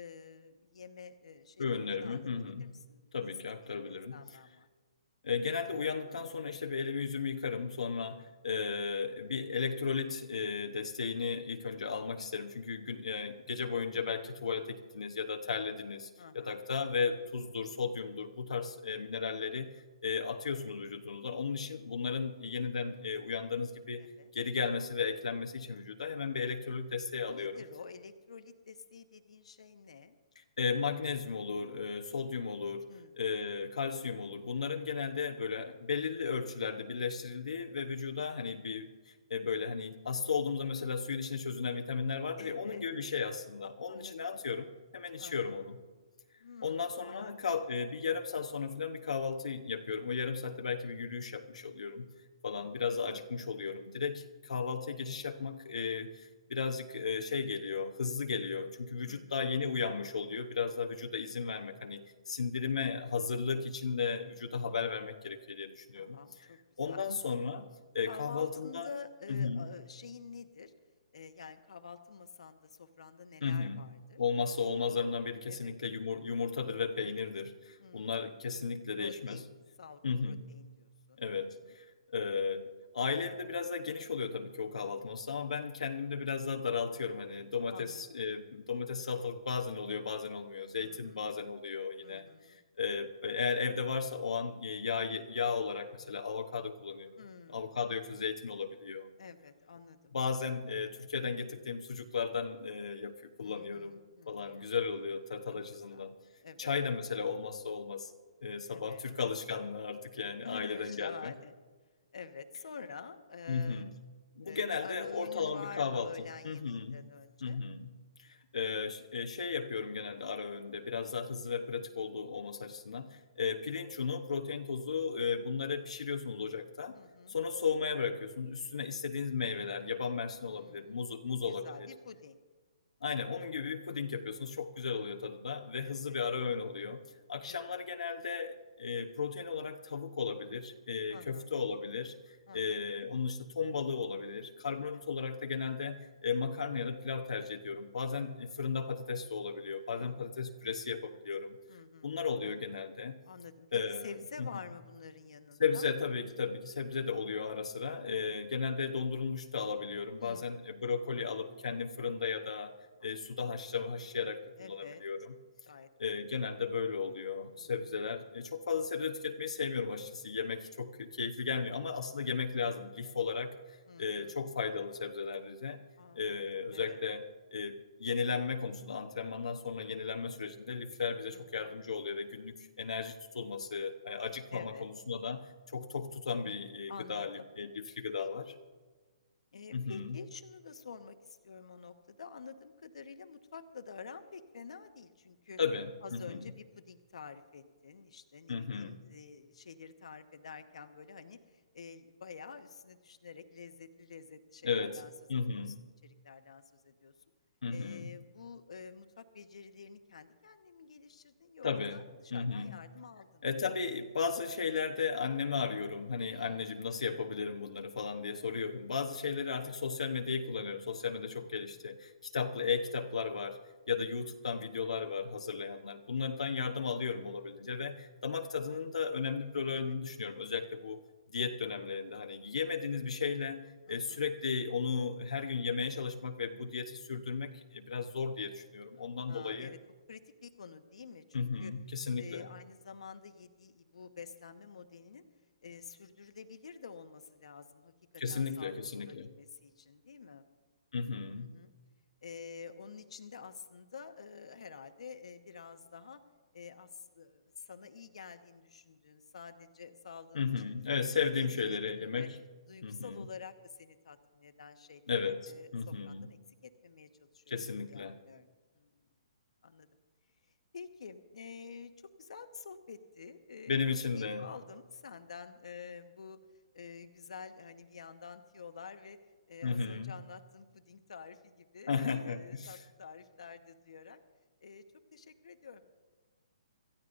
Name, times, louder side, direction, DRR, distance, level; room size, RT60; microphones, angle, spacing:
voice 1, 0.0-3.3 3.6-4.7 16.2-16.6 24.0-24.3 27.3-30.1 32.9-33.1 34.7-34.9 42.4-42.8 43.6-44.4 45.2-45.6 46.4-47.3 52.6-52.9 59.1-59.5 62.6-62.9 65.9-66.6 66.8-67.1 68.0-70.7 71.1-74.2 75.5-75.7 77.0-77.2 77.8-78.3 79.0-79.5 79.8-80.0 80.3-81.2 81.7-81.8 87.7-88.0 90.8-91.2 92.0-92.6 97.2-97.8 99.2-100.1 103.4-104.7 105.9-106.1 106.4-106.8 108.7-109.0 110.4-111.5 112.1-113.9 114.4-117.6 126.9-127.4 130.2-131.0 131.4-132.4 133.4-133.7 135.8-136.2 137.5-137.8 141.1-141.5 142.5-142.8 144.9-145.1 150.0-150.3 151.7-152.1 153.2-155.9 160.2-160.6 164.6-165.0 165.7-165.9 167.5-167.8 173.9-174.4 176.0-177.0 181.3-181.7 184.5-184.9 186.9-187.4 188.2-188.6 189.5-195.6 196.0-207.1 207.7-213.5 216.3-216.7 219.2-219.3 221.3-221.8 226.2-226.5 229.7-229.8 233.9-234.2 239.0-239.8 240.1-241.7 242.2-245.2 245.6-250.5 251.4-251.7 252.2-256.2 256.5-260.5 260.8-261.0 261.4-262.3 262.7-267.5 267.9-269.1 269.6-269.9 270.7-271.9 272.2-273.8 274.1-276.4 276.7-279.2 279.5-284.2 284.6-284.8 285.1-285.8, left 6 dB, 70° left, 8 dB, 1.1 m, -49 dB
voice 2, 1.6-2.8 3.1-4.2 5.2-24.0 24.3-27.6 30.4-44.7 44.9-45.8 46.6-52.2 52.4-66.5 66.8-67.7 67.9-68.9 69.3-69.7 73.4-73.9 74.2-79.4 80.0-80.5 81.2-97.2 97.5-99.1 100.1-106.1 106.6-108.1 108.4-111.3 113.5-113.9 114.4-116.1 116.4-117.1 117.4-127.0 127.3-131.9 133.0-137.0 137.3-151.6 152.0-153.2 153.7-154.5 155.6-162.7 163.0-165.2 166.0-175.8 176.1-177.2 177.5-177.7 178.0-188.4 189.7-190.1 195.6-196.5 198.5-199.0 204.6-205.0 205.3-205.9 207.6-208.1 211.6-212.0 212.3-212.8 213.4-223.6 223.9-231.0 231.3-239.7 241.3-242.5 248.2-249.3 250.9-251.6 260.3-262.4 262.8-263.2 265.1-266.3 267.5-268.2 273.7-274.5 279.6-280.2 281.9-282.8, left 5 dB, 90° left, 4 dB, 1.0 m, -35 dB
27.0 x 14.0 x 2.6 m, 1.4 s
hypercardioid pair, 175°, 3 cm